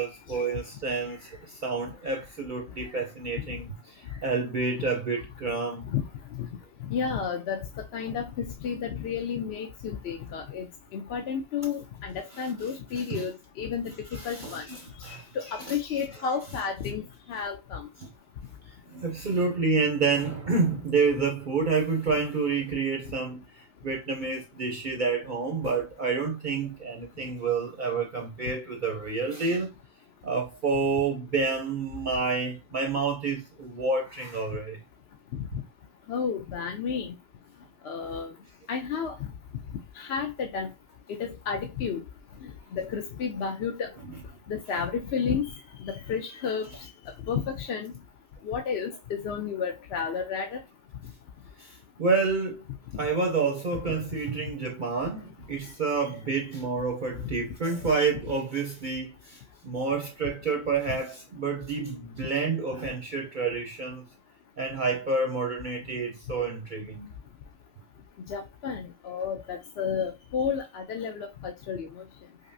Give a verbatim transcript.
for instance, sound absolutely fascinating, albeit a bit grim. Yeah, that's the kind of history that really makes you think. Uh, it's important to understand those periods, even the difficult ones, to appreciate how far things have come. Absolutely, and then there is the food. I've been trying to recreate some Vietnamese dishes at home, but I don't think anything will ever compare to the real deal. Uh, for Ben, my my mouth is watering already. Oh, banh mi. Uh, I have had that done. It is addictive. The crispy bahut, the savory fillings, the fresh herbs, a perfection. What else is on your traveler radar? Well, I was also considering Japan. It's a bit more of a different vibe, obviously, more structured perhaps, but the blend of ancient traditions and hyper modernity is so intriguing. Japan. Oh, that's a whole other level of cultural emotion.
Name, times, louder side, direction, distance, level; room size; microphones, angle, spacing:
voice 1, 0.0-5.9 12.3-12.4 13.0-13.3 14.1-15.3 15.7-15.8 18.0-18.1 18.9-29.7 30.2-34.8 51.6-52.6 53.0-64.0 64.6-67.1, right 4 dB, 50° right, 0.7 m, -29 dB
voice 2, 6.8-7.6 7.9-10.7 10.9-13.3 13.6-14.7 15.1-17.0 17.3-17.8 35.3-35.5 36.1-37.1 37.8-38.3 38.7-39.1 40.0-40.7 41.1-42.0 42.7-43.9 44.5-45.5 45.8-46.7 47.3-47.9 48.4-50.6 60.9-61.0 68.3-72.0, left 6 dB, 65° left, 0.8 m, -31 dB
5.2 x 2.0 x 2.6 m
omnidirectional pair, 1.2 m